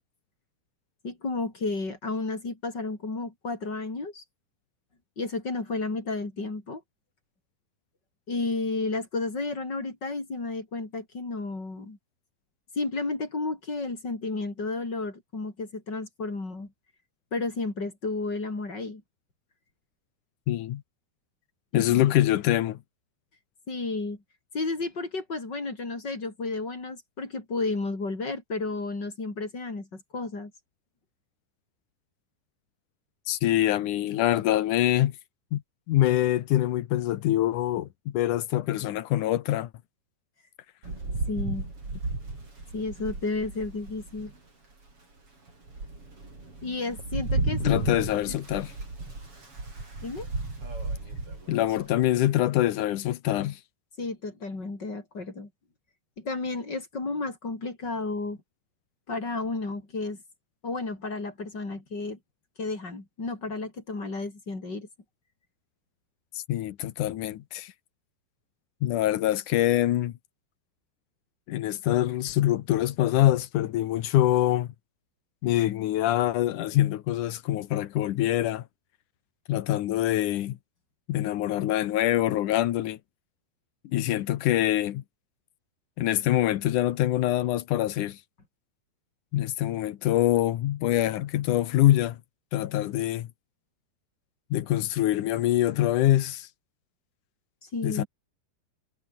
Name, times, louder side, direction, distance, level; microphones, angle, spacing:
voice 1, 1.0-4.2 5.2-6.8 8.3-12.0 12.8-16.7 17.3-19.0 21.7-22.0 23.7-24.2 24.5-30.5 41.3-41.7 42.7-44.3 46.6-48.4 50.0-50.3 54.0-55.5 56.2-58.4 59.1-60.2 60.6-62.2 62.6-64.9 97.6-98.1, left 3 dB, 25° left, 5.8 m, -32 dB
voice 2, 20.5-20.8 21.7-22.8 33.3-35.2 35.5-35.6 35.9-39.7 47.6-48.7 51.5-53.6 66.3-67.7 68.8-70.1 71.5-74.7 75.4-78.7 79.5-80.6 81.1-83.0 83.9-85.0 86.0-88.2 89.3-92.2 92.5-93.3 94.5-96.5 97.8-98.0, left 13 dB, 80° left, 1.8 m, -24 dB
Rain, 40.8-44.4 44.9-45.0 45.5-52.1, right 3 dB, 30° right, 8.2 m, -34 dB
omnidirectional pair, 5.2 m